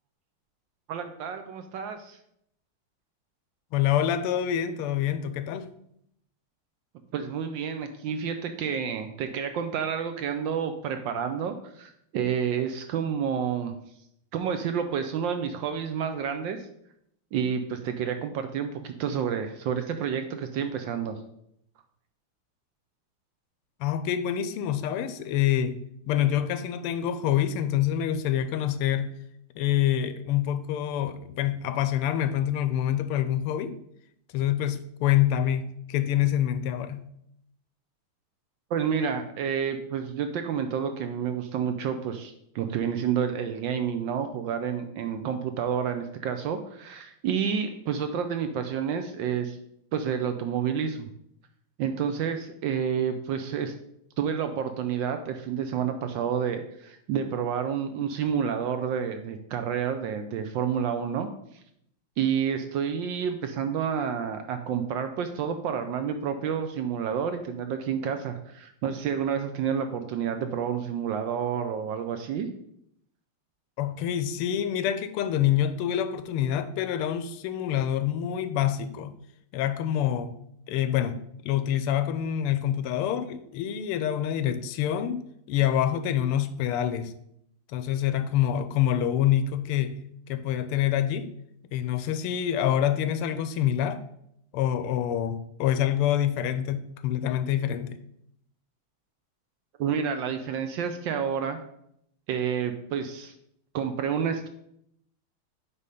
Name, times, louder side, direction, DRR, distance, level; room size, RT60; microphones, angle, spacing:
voice 1, 0.9-2.2 7.1-13.7 14.3-16.6 17.3-21.2 38.7-49.6 49.9-51.1 51.8-53.7 54.2-61.3 62.2-72.5 99.8-101.6 102.3-103.3 103.7-104.5, right 7 dB, 75° right, 8 dB, 1.2 m, -29 dB
voice 2, 3.7-5.7 23.8-25.8 26.1-29.1 29.6-33.8 34.3-37.0 73.8-79.1 79.5-80.3 80.7-81.2 81.4-85.2 85.5-87.1 87.7-90.0 90.3-91.3 91.7-94.0 94.5-98.0, left 10 dB, 85° left, 11 dB, 1.5 m, -26 dB
8.3 x 3.5 x 5.2 m, 0.73 s
omnidirectional pair, 2.4 m